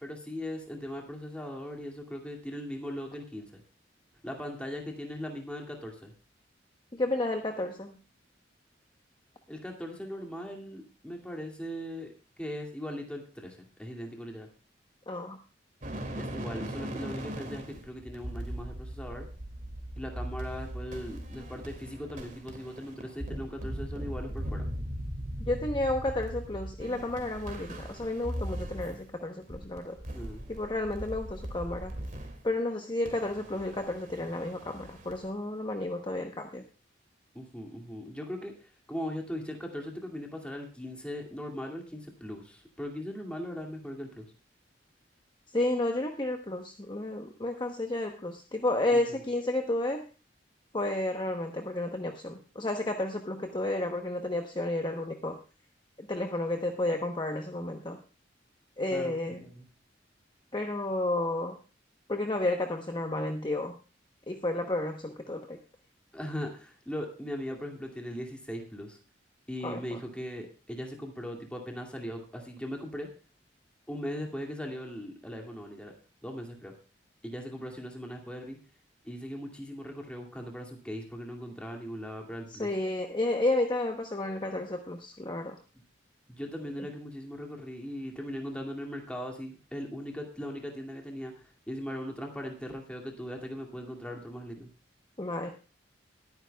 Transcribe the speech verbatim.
Pero sí es el tema del procesador y eso creo que tiene el mismo logo que el quince. La pantalla que tiene es la misma del catorce. ¿Y qué opinas del catorce? El catorce normal me parece que es igualito al trece. Es idéntico literal. Oh. Es igual, solamente la única diferencia es que creo que tiene un año más de procesador. Y la cámara después del, del parte físico también, tipo si vos tenés un trece y tenés un catorce son iguales por fuera. Yo tenía un catorce Plus y la cámara era muy linda. O sea, a mí me gustó mucho tener ese catorce Plus, la verdad. Mm. Tipo, realmente me gustó su cámara. Pero no sé si el catorce Plus y el catorce tienen la misma cámara. Por eso no me niego todavía el cambio. Uh -huh, uh -huh. Yo creo que, como vos ya tuviste el catorce, te conviene pasar al quince normal o al quince Plus. Pero el quince normal, la verdad, es mejor que el Plus. Sí, no, yo no quiero el Plus. Me, me cansé ya del Plus. Tipo, ese quince que tuve fue realmente porque no tenía opción. O sea, ese catorce Plus que tuve era porque no tenía opción y era el único teléfono que te podía comprar en ese momento. Eh, claro. Pero, porque no había el catorce normal en Tigo. Y fue la peor opción que tuve por ahí. Ajá. Lo, mi amiga, por ejemplo, tiene el dieciséis Plus. Y Ay, me pues. dijo que ella se compró, tipo, apenas salió. Así, yo me compré un mes después de que salió el, el iPhone, no, literal. Dos meses, creo. Ella se compró así una semana después de mí. Y dice que muchísimo recorrió buscando para su case porque no encontraba ningún lado para el Plus. Sí, y, y a mí también me pasó con el catorce Plus, la verdad. Yo también era que muchísimo recorrí y terminé encontrando en el mercado así el única, la única tienda que tenía. Y encima era uno transparente re feo que tuve hasta que me pude encontrar otro más lindo. Vale.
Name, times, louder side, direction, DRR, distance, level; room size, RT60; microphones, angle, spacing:
voice 1, 0.0-3.6 4.2-6.1 9.5-12.1 12.4-14.5 16.2-19.3 20.0-24.7 30.1-30.4 37.3-44.3 48.9-49.2 58.9-59.7 66.1-69.0 69.5-73.1 73.9-75.9 76.2-76.7 77.2-78.6 79.0-82.7 85.7-85.8 86.3-94.7, equal, 5° left, 1 dB, 2.4 m, -39 dB
voice 2, 6.9-8.0 15.1-15.4 25.5-30.0 30.5-31.9 32.4-36.6 45.5-50.0 50.7-55.4 56.0-58.0 58.8-59.4 60.5-61.6 62.1-63.8 64.3-65.6 69.6-70.0 82.5-85.6 95.2-95.5, left 2 dB, 25° left, 4 dB, 1.0 m, -31 dB
sound 1, 15.8-29.1 29.4-32.4 33.1-35.3, right 1 dB, 45° right, 2.3 m, -39 dB
20.5 x 9.5 x 2.3 m, 0.35 s
head